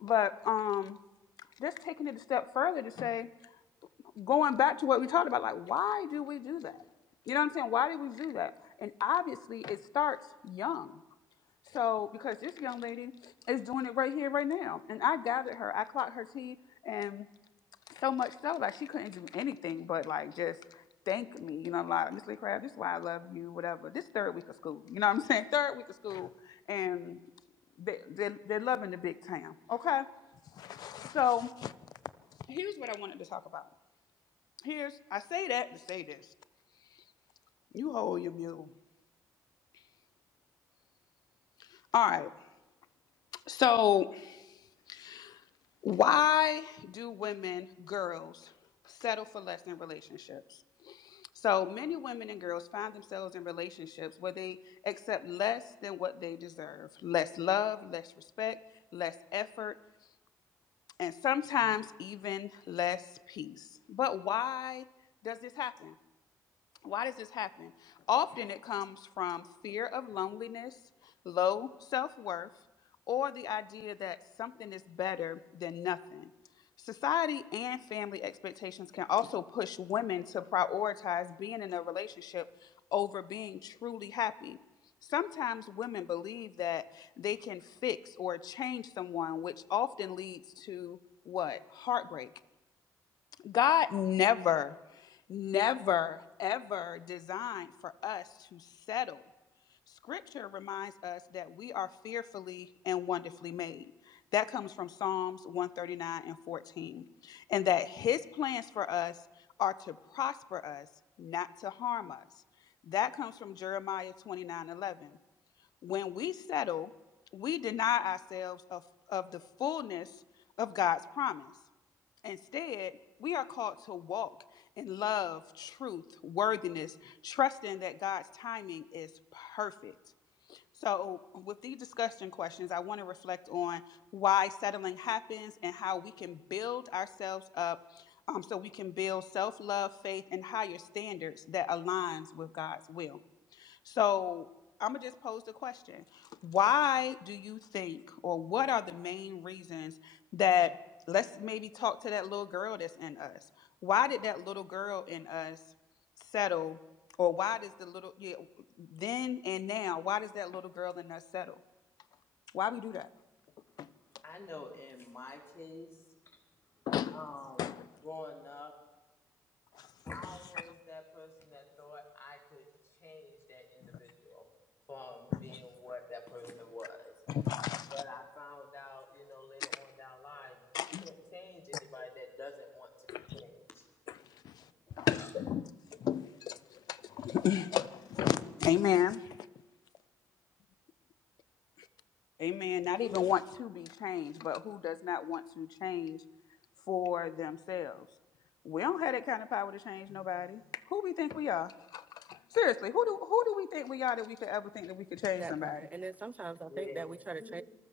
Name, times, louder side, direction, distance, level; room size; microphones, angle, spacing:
voice 1, 0.0-1.0 1.6-3.3 4.2-6.8 7.3-8.5 8.8-10.2 10.4-11.0 11.7-16.6 16.8-17.3 17.9-27.2 27.8-30.1 30.5-31.7 32.5-33.7 34.6-36.2 37.7-38.7 41.6-42.3 43.3-44.6 44.9-45.4 45.8-48.5 48.8-50.4 50.8-58.1 58.4-58.6 58.9-59.8 61.0-64.8 65.2-65.9 66.8-70.8 71.2-72.5 73.1-76.3 76.8-82.5 82.9-84.6 85.1-91.0 91.3-92.3 93.4-99.2 100.1-109.2 109.6-110.9 111.2-112.2 112.9-115.2 115.8-116.9 117.3-118.8 119.1-120.1 120.6-121.5 122.2-122.9 123.2-124.3 124.8-129.9 130.5-133.8 134.1-143.2 143.6-144.5 144.8-150.8 151.1-153.4 153.8-155.6 156.3-156.8 157.2-158.5 158.8-161.5 162.5-163.1 163.8-163.9 166.9-167.1 167.6-167.7 169.7-169.9 177.3-177.9 180.7-181.0 183.1-183.4 184.1-184.2 184.4-184.7 185.0-185.6 186.0-189.4 191.8-191.9 192.4-196.2 196.9-198.1 198.6-205.8, left 10 dB, 80° left, 0.9 m, -34 dB
voice 2, 164.2-166.1 166.3-166.4 167.1-167.7 168.0-168.7 170.0-174.5 174.9-177.1 177.9-183.1 183.3-183.9 184.9-185.3 206.7-207.1 207.4-207.6, left 3 dB, 40° left, 5.2 m, -48 dB
voice 3, 205.4-207.6, right 3 dB, 25° right, 0.7 m, -42 dB
27.0 x 19.5 x 7.9 m
cardioid pair, 95°, 7 cm